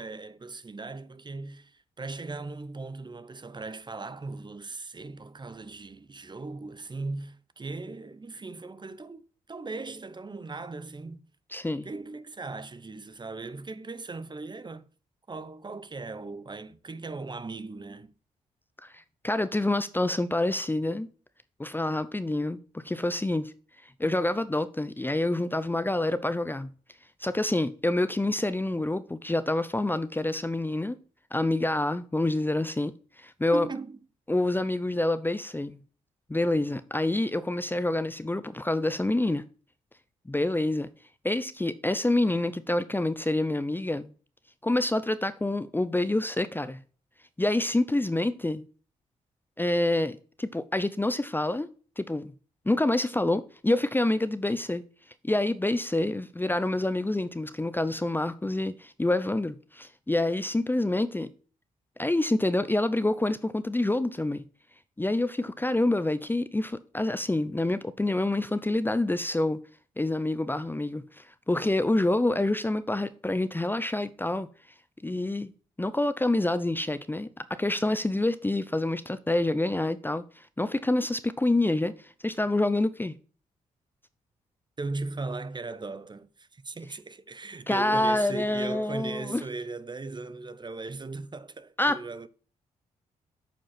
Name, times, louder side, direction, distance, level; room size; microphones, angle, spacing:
voice 1, 0.0-9.2 9.5-11.2 11.8-14.9 15.3-18.1 33.5-34.0 84.8-92.3, right 3 dB, 30° right, 0.8 m, -38 dB
voice 2, 11.5-11.9 18.8-21.1 21.6-23.5 23.8-26.7 27.2-31.0 31.3-33.7 34.3-35.8 36.3-39.4 40.3-40.9 41.2-44.1 44.6-46.8 47.4-48.6 49.6-51.7 52.0-52.3 52.7-54.8 55.2-61.3 62.0-64.4 65.0-69.6 70.0-74.5 75.0-75.5 75.8-83.1 87.7-89.4 91.8-92.0, left 2 dB, 15° left, 0.6 m, -27 dB
8.7 x 5.2 x 6.0 m
supercardioid pair, 45°, 15 cm